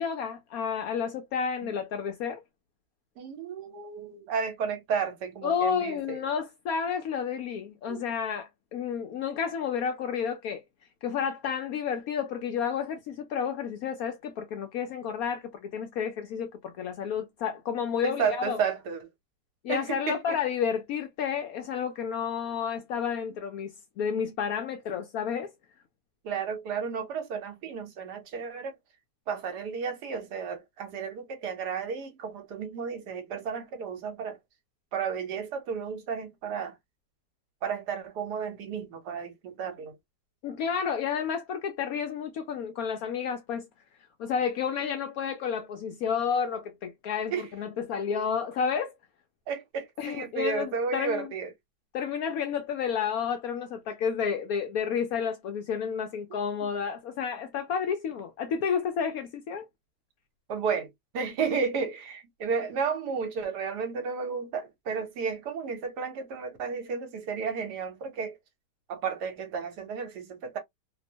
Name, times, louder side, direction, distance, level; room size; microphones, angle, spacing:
voice 1, 0.0-2.4 5.4-10.6 11.0-18.6 19.6-25.5 40.4-43.6 44.2-48.9 50.0-51.3 51.9-59.7, left 7 dB, 70° left, 0.8 m, -31 dB
voice 2, 3.2-6.2 7.9-8.0 18.0-19.1 19.7-20.4 26.2-28.8 29.3-34.4 34.9-36.8 37.6-39.9 47.3-47.5 49.5-51.5 56.6-56.7 60.5-68.4 68.9-70.6, right 6 dB, 70° right, 1.3 m, -32 dB
2.9 x 2.1 x 2.5 m
omnidirectional pair, 1.9 m